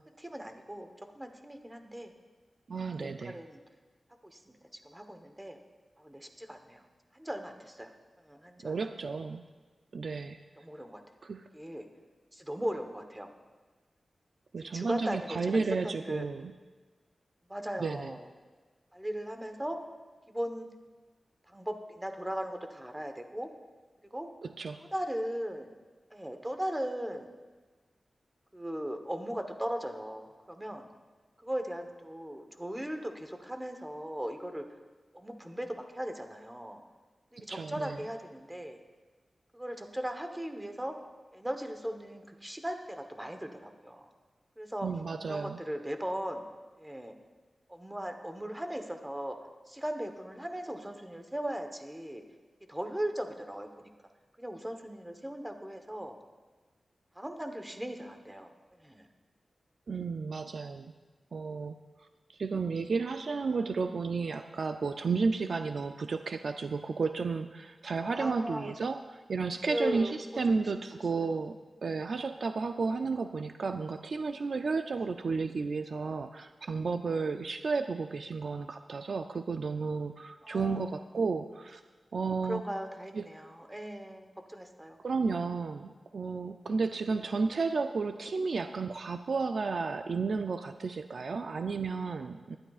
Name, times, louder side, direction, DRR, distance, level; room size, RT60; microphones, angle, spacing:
voice 1, 0.1-2.1 2.7-3.6 4.2-4.6 4.8-5.6 6.0-6.8 7.1-7.9 8.2-8.7 10.6-11.0 11.5-11.8 12.3-13.3 14.7-16.3 17.5-18.3 18.9-19.8 20.3-20.7 21.5-23.5 24.1-24.3 24.9-25.7 26.1-27.3 28.5-30.9 31.4-34.6 35.1-36.8 37.3-38.8 39.5-40.9 41.3-44.1 44.6-44.9 45.3-46.4 46.8-47.1 47.7-49.4 49.7-52.2 52.7-53.7 54.4-56.1 57.1-58.5 58.8-59.1 68.1-68.7 69.7-70.6 71.2-71.4 80.4-80.8 82.5-85.0, equal, 10° right, 5 dB, 1.1 m, -38 dB
voice 2, 2.7-3.4 8.6-9.4 9.9-10.4 11.2-11.4 14.5-16.5 17.8-18.1 24.4-24.8 37.4-38.0 44.8-45.6 59.9-60.9 61.3-61.8 62.3-71.6 71.8-81.8 82.1-82.6 83.1-83.3 85.0-92.6, right 4 dB, 65° right, 7 dB, 0.4 m, -32 dB
20.0 x 11.5 x 2.4 m, 1.3 s
wide cardioid pair, 105°, 0 cm